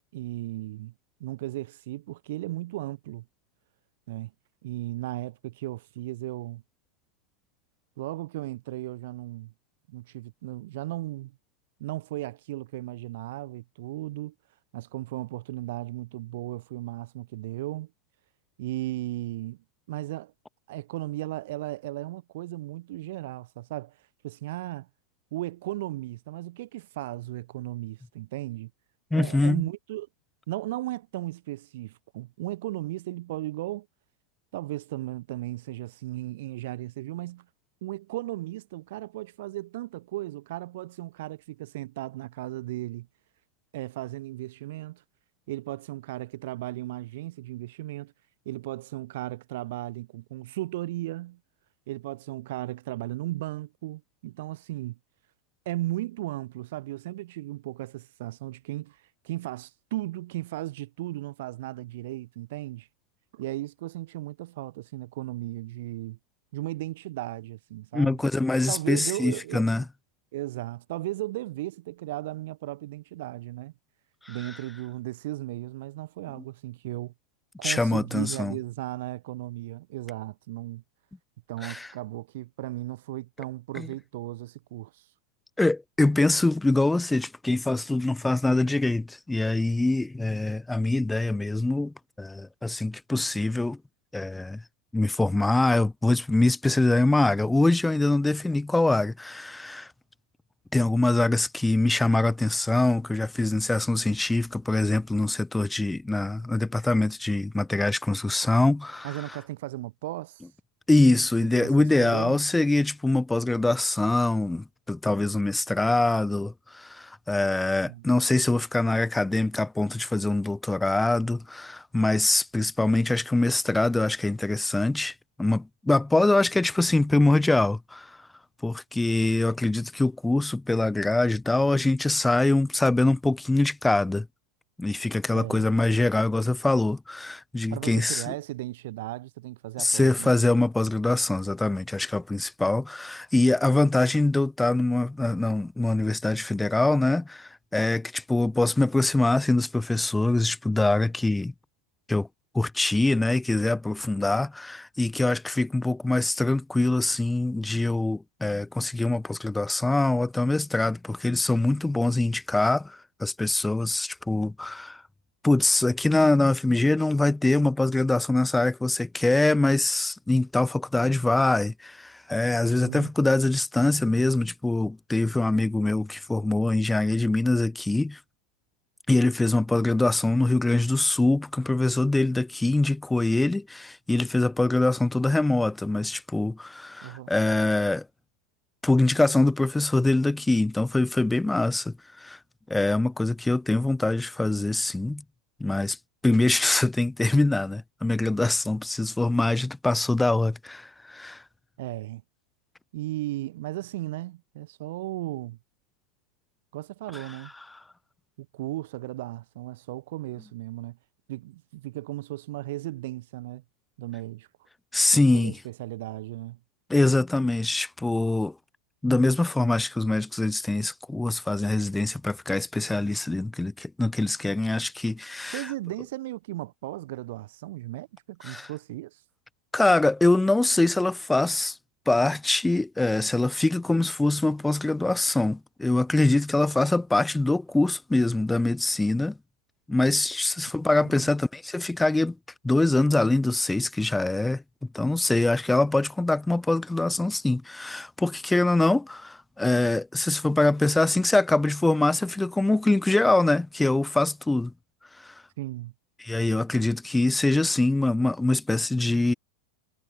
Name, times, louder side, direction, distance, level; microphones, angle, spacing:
voice 1, 0.1-0.9 1.2-3.3 4.1-4.3 4.6-6.6 8.0-9.5 9.9-11.4 11.8-14.3 14.7-17.9 18.6-19.6 19.9-20.3 20.7-24.0 24.2-24.9 25.3-28.7 29.1-30.1 30.5-33.9 34.5-37.5 37.8-43.1 43.7-45.0 45.5-48.1 48.5-51.4 51.9-55.0 55.7-62.9 63.3-66.2 66.5-68.2 68.7-69.9 70.3-73.7 74.3-77.1 77.6-80.8 81.5-85.1 109.0-110.4 111.5-112.4 117.9-118.0 135.3-135.7 137.7-140.3 172.8-173.1 187.0-187.3 201.8-202.2 202.9-205.6 206.7-207.5 208.5-211.0 211.3-213.6 214.0-214.5 215.1-216.6 225.5-229.2 240.9-241.3 255.6-255.9, right 16 dB, 55° right, 0.6 m, -36 dB
voice 2, 29.1-29.6 67.9-69.8 74.3-74.4 77.6-78.5 81.6-81.9 83.8-83.9 85.6-93.8 94.1-94.6 94.9-99.9 100.7-109.2 110.9-125.1 125.4-128.1 128.6-134.3 134.8-138.2 139.8-151.5 152.1-152.3 152.5-165.0 165.4-178.2 179.1-188.1 188.8-192.4 192.7-195.2 195.6-196.0 196.2-201.4 214.9-215.6 216.9-218.5 219.0-225.7 228.5-228.7 229.7-231.8 232.1-239.4 239.9-242.4 242.6-244.6 244.9-254.7 255.2-255.3 256.2-259.3, left 2 dB, 5° left, 0.6 m, -24 dB
figure-of-eight pair, 90°, 0 cm